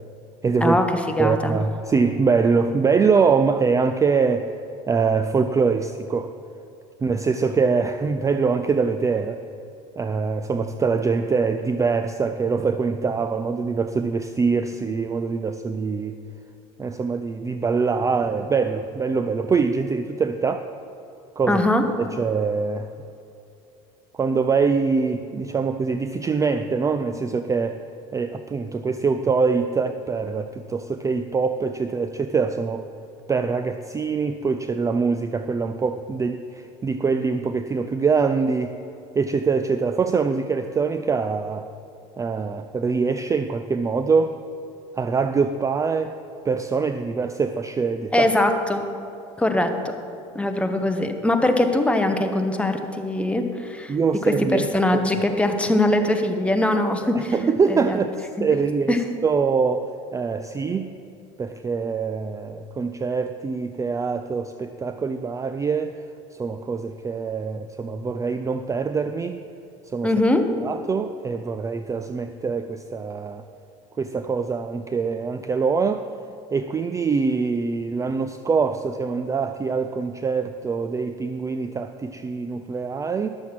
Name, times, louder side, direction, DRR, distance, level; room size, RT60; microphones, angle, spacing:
voice 1, 0.4-0.8 1.2-4.5 4.9-6.3 7.0-9.4 10.0-16.2 16.8-20.7 21.4-21.6 22.0-22.9 24.1-27.8 28.1-32.9 33.3-38.8 39.1-41.7 42.2-44.4 44.9-46.2 46.4-48.3 53.9-55.2 57.1-60.9 61.4-66.0 66.3-69.4 69.8-70.1 70.6-73.5 74.0-76.1 76.5-83.3, right 5 dB, 20° right, 9 dB, 0.4 m, -24 dB
voice 2, 1.1-1.6 21.5-21.8 48.1-48.8 49.4-49.7 50.3-54.0 54.2-57.3 57.7-58.0 58.4-58.5 58.9-59.0 70.0-70.5, left 1 dB, 5° left, 5 dB, 1.1 m, -21 dB
11.5 x 7.2 x 6.0 m, 2.7 s
supercardioid pair, 90°, 16 cm